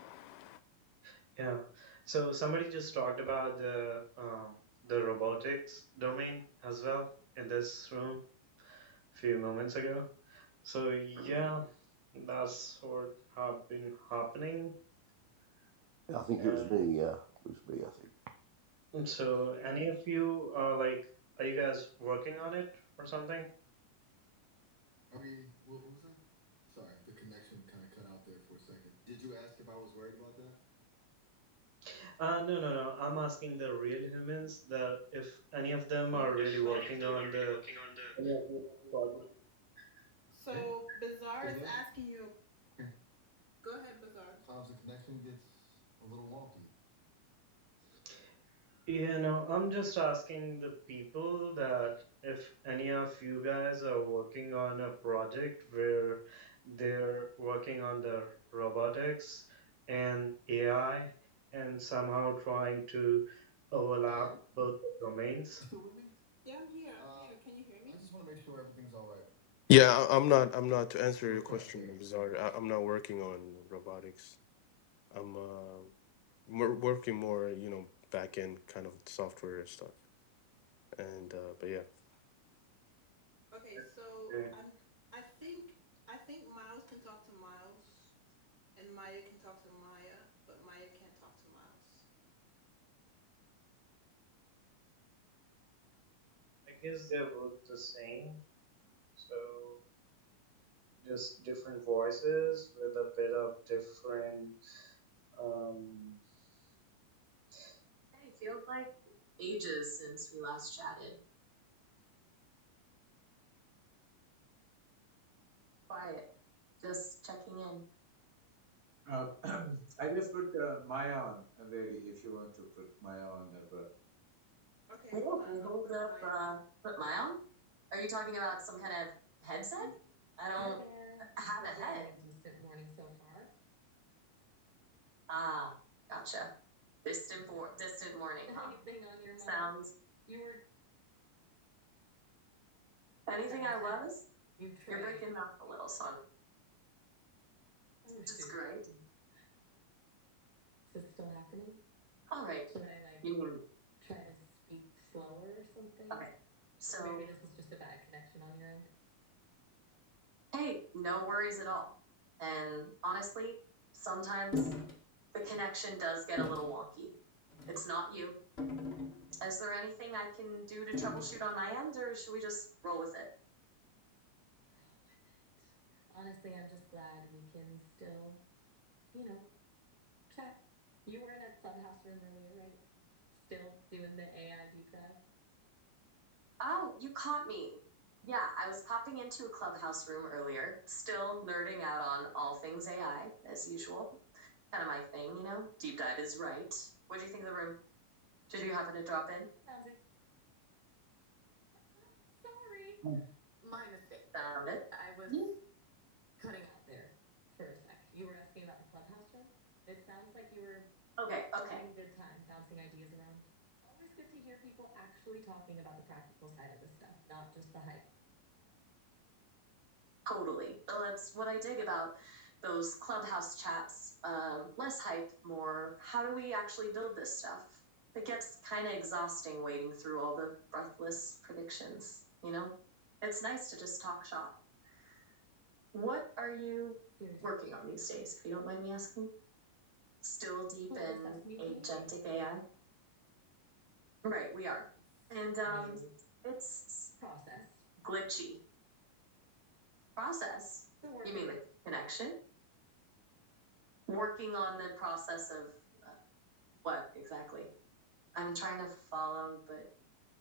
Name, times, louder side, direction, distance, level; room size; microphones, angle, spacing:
voice 1, 0.2-0.6 69.7-71.4 72.1-74.1 75.1-75.9 76.5-77.9 78.1-79.8 81.0-81.8, left 13 dB, 85° left, 2.1 m, -31 dB
voice 2, 1.0-4.5 4.8-7.1 7.4-8.2 8.6-11.7 12.1-14.7 16.4-16.6 18.9-21.0 21.4-22.6 23.0-23.5 31.8-37.6 38.2-38.6 38.9-39.2 48.1-48.3 48.9-59.6 59.9-61.1 61.5-63.4 63.7-64.3 64.6-65.6 84.3-84.5 96.7-98.4 99.3-99.8 101.0-104.9 105.4-106.2 107.5-107.8, right 5 dB, 70° right, 3.1 m, -36 dB
voice 3, 16.1-18.1, right 9 dB, 90° right, 1.4 m, -35 dB
voice 4, 25.1-26.2 26.7-30.6 36.1-39.3 39.7-39.9 40.3-42.3 42.8-43.0 43.6-46.7 64.1-64.4 65.6-66.2 66.4-69.3 71.2-72.0 83.5-84.8 85.1-85.6 86.1-88.1 88.7-92.0 124.9-126.6 129.8-130.0 130.5-131.3 131.6-133.5 137.5-137.6 138.5-139.7 140.3-140.6 143.5-144.1 144.6-145.2 148.0-148.5 148.8-149.0 149.3-149.5 150.9-151.8 152.7-153.2 154.0-156.3 156.9-158.9 174.7-178.4 179.1-179.5 180.3-180.6 181.0-182.8 183.5-185.2 199.7-200.0 201.9-202.1 202.4-203.0 203.6-204.2 204.9-205.4 206.4-207.1 207.5-209.5 209.9-210.9 211.6-213.4 213.8-218.0 237.2-237.4 240.9-241.9 245.6-246.1 247.2-247.8 251.0-251.5, right 1 dB, 30° right, 2.0 m, -50 dB
voice 5, 108.1-108.9 109.4-111.2 115.9-116.2 116.8-117.8 119.1-123.8 125.1-127.4 127.9-129.1 129.4-129.9 130.4-130.8 131.4-132.1 135.3-135.8 136.1-136.5 137.0-138.7 139.5-139.8 143.3-144.1 144.9-146.2 148.3-148.8 152.3-152.6 153.2-153.6 156.1-156.3 156.8-157.2 160.5-161.9 162.4-163.6 164.0-164.6 165.3-167.1 167.7-168.4 169.4-173.3 186.6-187.8 188.2-194.1 194.3-197.7 198.5-199.5 203.0-203.2 204.3-204.8 205.3-205.5 211.2-211.8 220.3-227.6 228.1-232.7 233.2-234.5 235.0-235.2 235.9-237.0 237.4-239.3 240.2-242.6 244.2-244.9 245.3-246.0 246.4-247.1 248.0-248.6 250.2-250.8 251.2-251.6 251.9-252.3 254.1-255.7 256.0-256.2 256.8-257.7 258.3-259.8, right 3 dB, 50° right, 2.9 m, -40 dB
sound 1, 164.5-165.0 165.4-165.6 166.4-166.7 167.5-167.8 168.6-169.5 170.9-171.4, left 3 dB, 35° left, 1.0 m, -40 dB
8.3 x 5.8 x 4.0 m
omnidirectional pair, 3.8 m